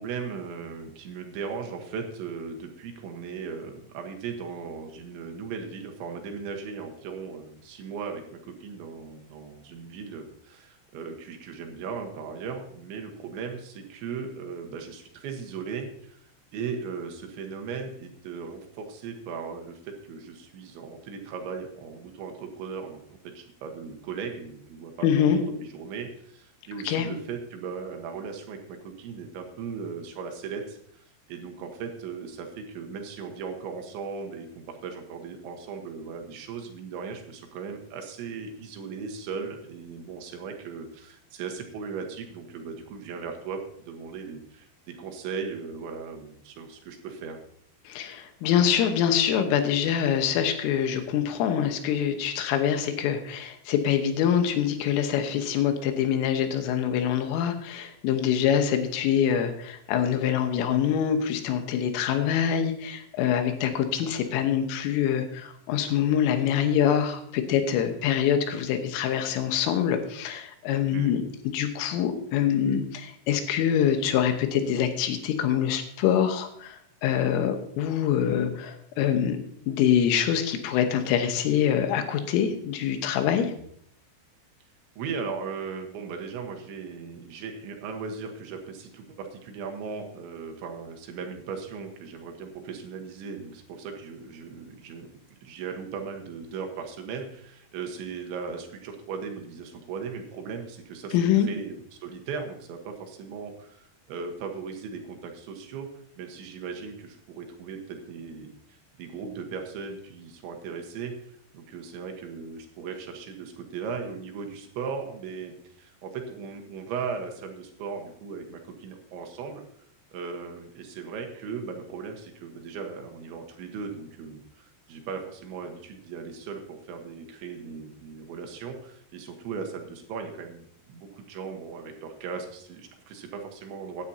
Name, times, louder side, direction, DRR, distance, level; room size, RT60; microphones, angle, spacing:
voice 1, 0.0-16.2 16.5-47.4 70.9-71.1 85.0-95.1 95.4-105.9 106.2-111.1 111.5-119.6 120.1-134.0, right 5 dB, 75° right, 4 dB, 3.4 m, -37 dB
voice 2, 25.0-25.4 26.9-27.1 47.9-83.5 101.1-101.5, left 9 dB, 90° left, 7 dB, 3.7 m, -25 dB
16.0 x 10.5 x 2.8 m, 0.67 s
omnidirectional pair, 5.7 m